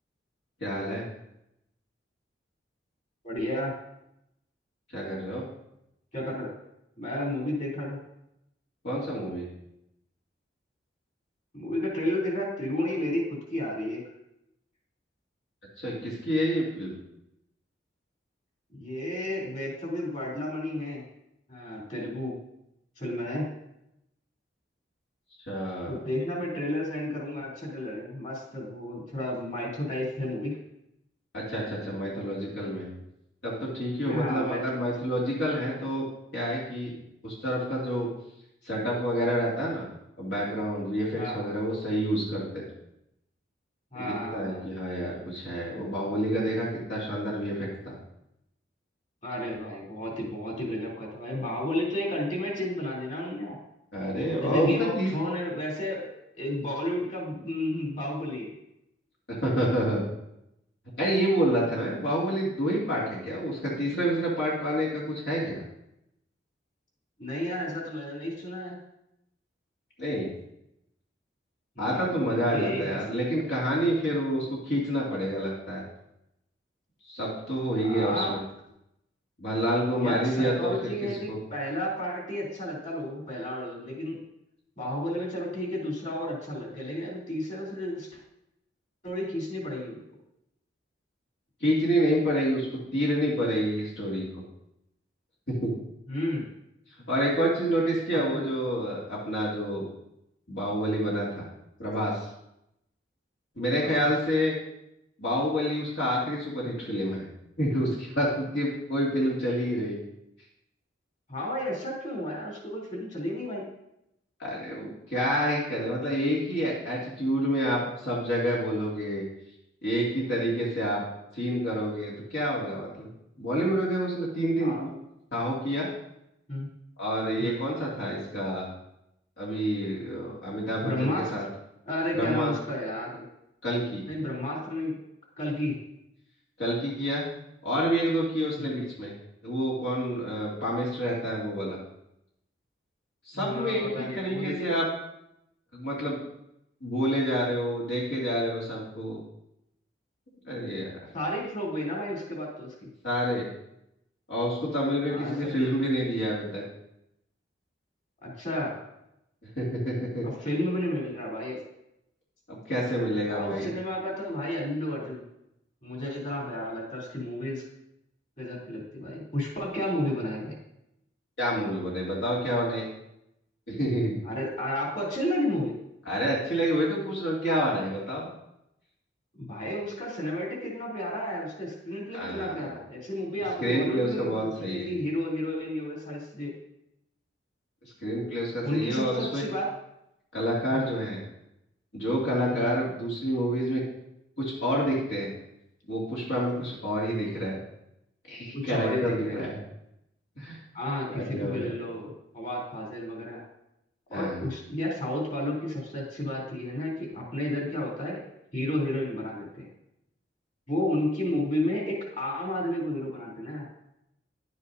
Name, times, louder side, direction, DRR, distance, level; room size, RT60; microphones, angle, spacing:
voice 1, 0.6-1.0 4.9-5.4 8.8-9.5 15.8-17.0 25.5-26.0 31.3-32.9 33.4-36.0 36.3-36.9 37.2-38.1 38.6-39.8 40.2-42.6 43.9-48.0 53.9-55.1 59.3-60.0 61.0-65.6 70.0-70.3 71.8-75.8 77.0-78.4 79.4-80.9 81.3-81.4 91.6-92.7 92.9-94.2 95.5-95.7 97.1-99.9 100.5-101.5 101.8-102.3 103.6-104.5 105.2-107.2 107.6-110.0 114.4-119.2 119.8-121.0 121.3-123.1 123.4-124.9 125.3-125.9 127.0-128.7 129.4-131.4 132.1-132.5 133.6-134.0 136.6-137.2 137.6-139.1 139.4-141.8 143.2-144.9 145.7-146.2 146.8-149.2 150.4-150.9 153.0-153.5 154.3-156.6 159.6-160.3 162.5-163.7 171.4-172.9 173.7-174.2 176.0-178.3 182.1-182.6 183.6-184.9 187.8-189.4 190.3-191.2 191.9-193.8 194.4-195.3 195.9-197.6 198.3-199.6 200.4-200.6 201.1-201.7 204.1-204.4, equal, 65° left, -7 dB, 2.5 m, -28 dB
voice 2, 3.2-3.7 6.1-6.5 7.0-8.0 11.5-14.0 18.7-21.0 21.5-22.4 23.0-23.5 25.9-30.5 34.0-34.6 41.1-41.5 43.9-44.6 49.2-53.6 54.4-56.1 56.3-58.5 67.2-68.8 71.7-72.9 77.8-78.4 79.9-84.2 84.8-88.2 89.0-90.0 96.1-96.5 98.1-98.4 103.8-104.1 111.3-113.7 124.6-124.9 126.5-126.7 127.4-127.6 130.8-131.3 131.9-133.2 134.1-135.0 135.4-135.8 138.6-138.8 143.3-144.7 151.1-152.9 155.1-155.5 158.2-158.8 160.2-161.6 163.2-165.2 165.8-167.6 168.4-170.6 174.2-175.7 179.4-186.5 188.6-189.7 190.7-191.0 192.5-192.8 198.5-199.5 200.7-203.4 204.1-208.2 208.5-209.7 210.7-213.7, left 1 dB, 40° left, -4 dB, 3.3 m, -32 dB
11.0 x 9.5 x 2.7 m, 0.81 s
head